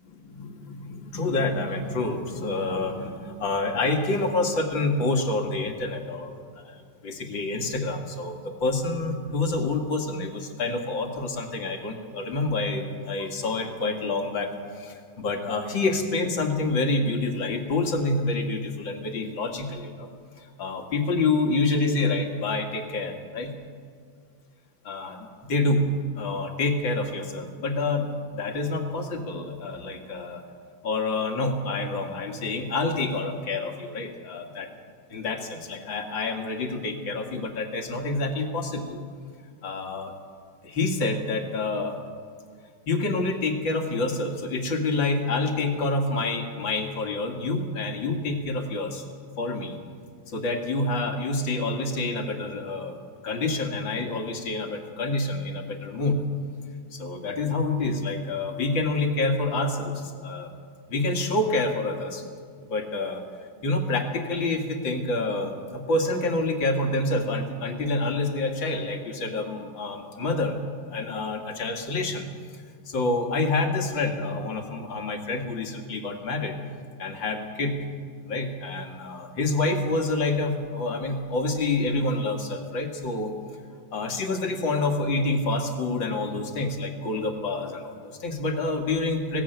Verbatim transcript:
True that. I mean, true. So, uh, I came across certain post on the internet or uh, basically Instagram. So the person, it was an old person. It was kind of an author or something. I don't remember. I, I saw it quite long back. But uh, he explained something very beautiful. He told something very beautiful and very logical, you know. Uh, people you usually say, right, bye, take care, right? uh, they do uh, take care of yourself, but uh, that is not possible. Uh, like, uh, or uh, no, I am wrong. I am saying I'll take care of you, right? Uh, that in that sense, like I, I am ready to take care of you, but that is not exactly possible. Uh, he said that uh, you can only take care of yourself, so it should be like I'll take care of my mine for your you, and you take care of yours for me, so that you have you stay always stay in a better uh, condition, and I always stay in a better condition, in a better mood. So that is how it is. Like uh, we can only care for ourselves. Uh, we can show care for others, but uh, you know, practically, if we think uh, a person can only care for themselves un- until and unless they are a child, like you said, um, um, mother and uh, a child's relation. So I had this friend, uh, one of uh, my friend who recently got married and had kid, right? And uh, his wife was uh, like a, uh, I mean, obviously everyone loves her, right? So uh, she was very fond of eating fast food and all those things like golgappas and all those things. But uh, during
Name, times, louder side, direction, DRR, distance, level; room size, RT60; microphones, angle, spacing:
voice 1, 0.1-20.1 20.4-23.5 24.8-25.9 26.2-30.4 30.8-34.7 35.1-39.0 39.6-40.1 40.6-42.0 42.9-49.0 49.4-49.8 50.3-56.2 56.9-60.5 60.9-62.2 62.7-63.2 63.6-70.6 70.8-72.3 72.9-76.6 77.0-77.8 78.3-83.3 83.9-89.4, left 2 dB, 70° left, 4 dB, 2.8 m, -27 dB
19.5 x 16.0 x 9.2 m, 2.1 s
omnidirectional pair, 2.2 m